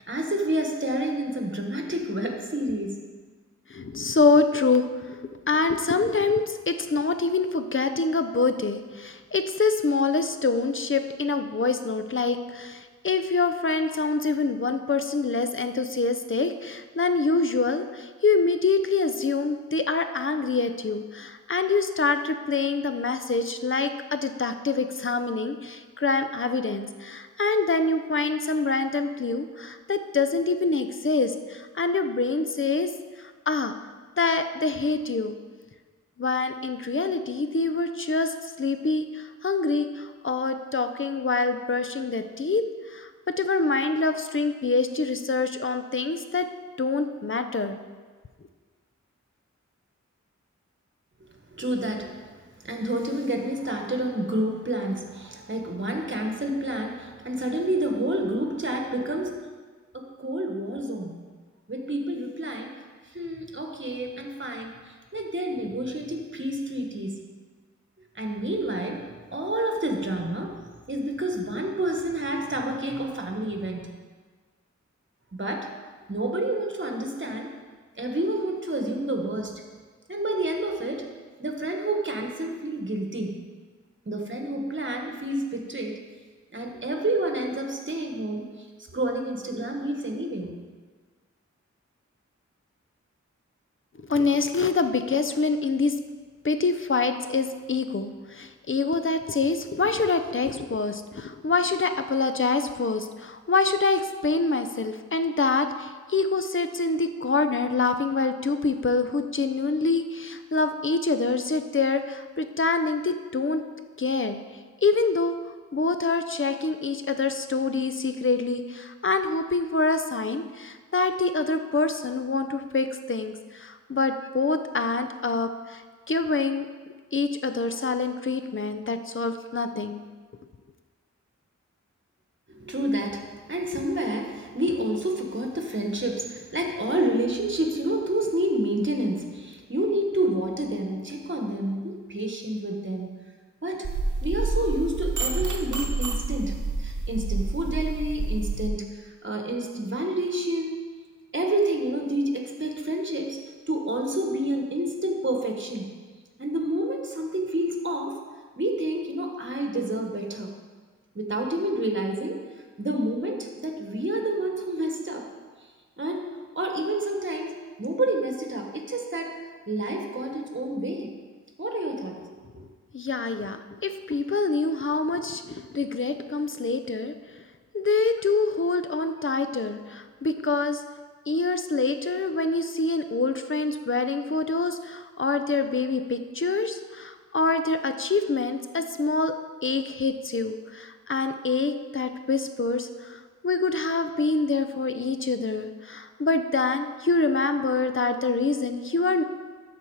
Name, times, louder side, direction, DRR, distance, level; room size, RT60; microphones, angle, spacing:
voice 1, 0.0-2.9 51.5-52.3 52.6-59.3 59.9-61.1 61.7-62.7 63.1-67.2 68.1-69.0 69.3-70.5 70.9-73.9 75.3-75.7 76.1-77.5 78.0-79.5 80.1-81.0 81.4-83.4 84.0-86.0 86.5-88.7 88.9-90.5 132.5-143.1 143.6-143.9 144.2-150.8 151.3-153.4 153.7-155.9 156.4-158.2 158.6-160.5 161.1-162.4 162.8-165.2 166.0-166.2 166.5-167.5 167.8-169.4 169.7-171.1 171.6-172.6, right 1 dB, 40° right, 2 dB, 1.3 m, -29 dB
voice 2, 3.7-5.2 5.5-32.9 33.2-33.7 34.2-35.3 36.2-43.1 43.4-46.5 46.8-47.8 94.1-95.9 96.4-113.6 114.0-114.4 114.8-115.4 115.7-125.8 126.1-126.7 127.1-130.0 172.9-177.1 177.7-180.8 181.3-189.3 189.6-193.2 193.4-199.2, left 4 dB, 45° left, 9 dB, 0.6 m, -25 dB
sound 1, 143.8-148.7, right 3 dB, 85° right, 0.8 m, -28 dB
12.5 x 4.3 x 4.7 m, 1.5 s
wide cardioid pair, 55°, 30 cm